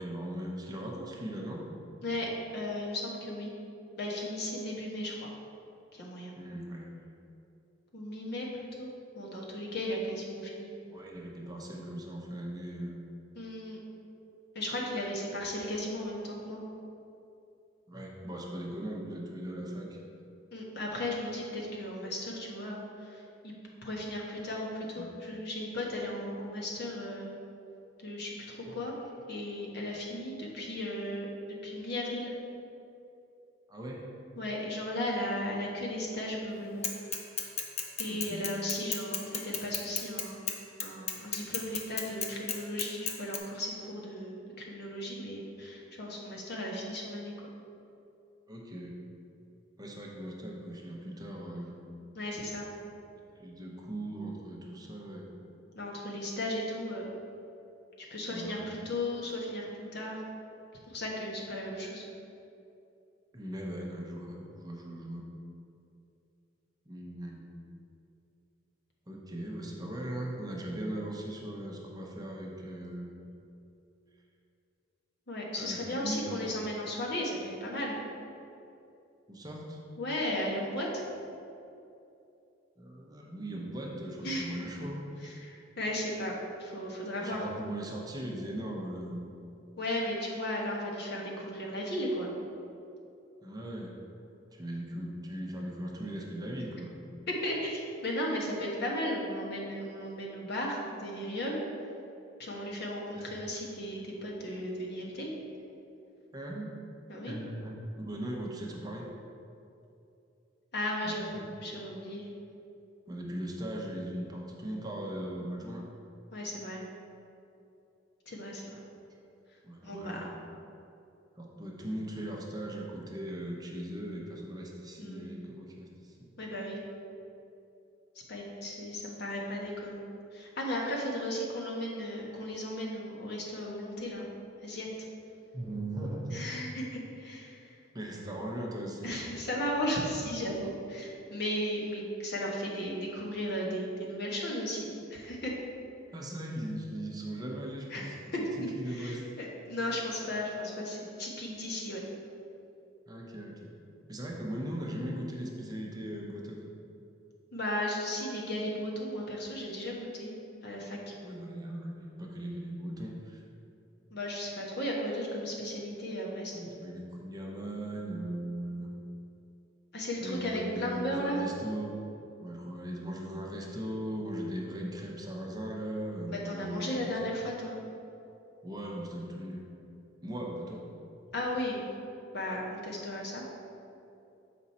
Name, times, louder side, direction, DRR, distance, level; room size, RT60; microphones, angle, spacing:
voice 1, 0.0-1.6 6.4-6.9 10.9-13.0 17.9-20.0 25.0-25.1 33.7-34.0 38.0-38.5 48.5-49.0 49.8-51.8 53.4-55.3 58.3-58.7 63.3-65.2 66.9-67.6 69.1-73.2 75.6-76.7 79.3-79.8 82.8-85.0 87.2-89.2 93.4-93.9 94.5-96.9 103.1-103.3 106.3-106.7 107.3-109.1 111.0-111.5 113.1-115.9 119.6-120.3 121.4-126.2 135.5-136.4 137.9-139.1 146.1-148.1 148.8-149.2 153.1-153.7 154.1-156.7 161.2-163.4 166.5-168.9 170.2-172.0 172.4-177.1 178.6-179.6 180.2-180.8, right 1 dB, 20° right, -2 dB, 0.8 m, -39 dB
voice 2, 2.0-3.5 4.0-5.3 5.9-6.3 7.9-8.9 9.1-10.7 13.3-13.8 14.5-16.6 20.5-23.5 23.8-27.3 28.0-28.9 29.3-32.3 34.4-36.9 38.0-40.4 40.8-47.5 52.1-52.7 55.7-57.1 58.0-60.2 60.9-62.0 75.3-78.0 80.0-81.0 84.2-84.6 85.2-86.3 86.6-87.4 89.8-92.3 97.3-101.7 102.4-105.3 107.1-107.4 110.7-112.3 116.3-116.8 118.3-118.8 119.8-120.3 125.0-125.3 126.4-126.8 128.3-130.1 130.3-134.2 134.6-134.9 136.3-137.8 139.0-145.5 147.9-152.1 157.5-160.3 160.6-161.1 164.1-166.5 169.9-171.4 176.3-177.8 181.3-181.8 182.3-183.5, left 1 dB, 60° left, -2 dB, 1.2 m, -35 dB
Bicycle / Mechanisms, 36.8-43.4, left 6 dB, 35° left, 0.6 m, -33 dB
7.3 x 5.0 x 4.2 m, 2.7 s
head